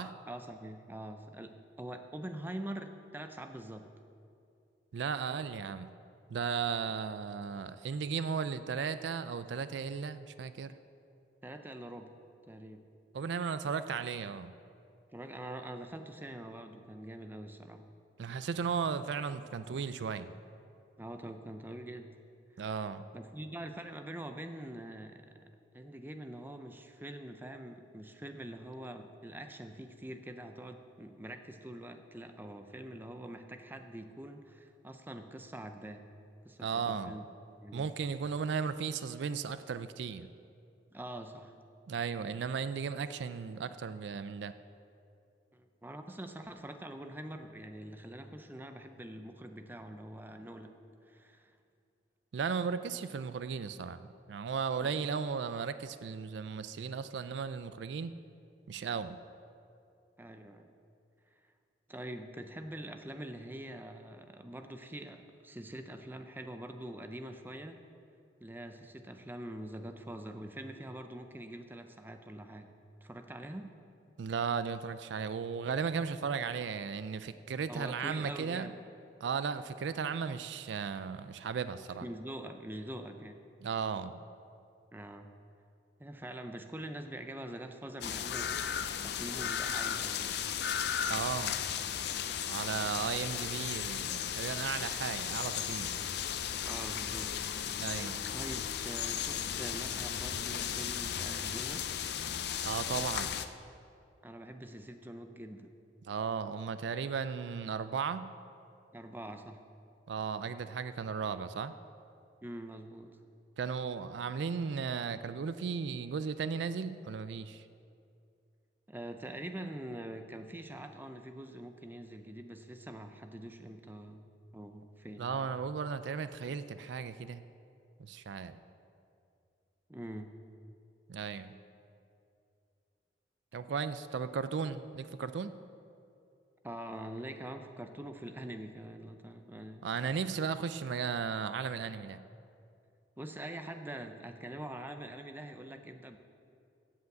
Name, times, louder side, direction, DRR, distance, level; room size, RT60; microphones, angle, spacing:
voice 1, 0.3-3.9 11.4-12.2 12.5-12.8 15.1-17.8 21.0-22.2 22.6-22.7 23.1-25.3 25.7-36.0 36.4-37.2 37.6-37.9 40.9-41.5 45.5-50.8 51.1-51.5 54.8-55.1 60.2-60.7 61.9-67.8 68.4-72.7 73.0-73.7 77.7-78.8 82.0-83.4 84.9-85.3 86.0-90.5 96.6-97.3 98.3-101.9 104.2-105.7 108.9-109.6 112.4-113.2 118.9-124.3 124.5-125.5 129.9-130.3 136.6-139.9 143.2-146.2, right 1 dB, 10° right, 6 dB, 0.5 m, -44 dB
voice 2, 4.9-5.9 6.3-10.7 13.1-14.5 18.2-20.3 22.6-23.0 36.6-37.1 37.7-40.3 41.9-44.5 52.3-58.1 58.7-59.2 74.2-78.7 79.2-82.1 83.6-84.2 91.1-91.5 92.5-96.0 97.8-98.2 102.6-103.3 106.0-108.2 110.1-111.7 113.6-117.6 125.2-127.5 128.0-128.6 131.1-131.5 133.5-135.5 139.8-142.2, right 6 dB, 70° right, 12 dB, 0.4 m, -35 dB
sound 1, 88.0-103.5, left 8 dB, 60° left, 0.5 m, -35 dB
8.0 x 7.8 x 7.9 m, 2.5 s
head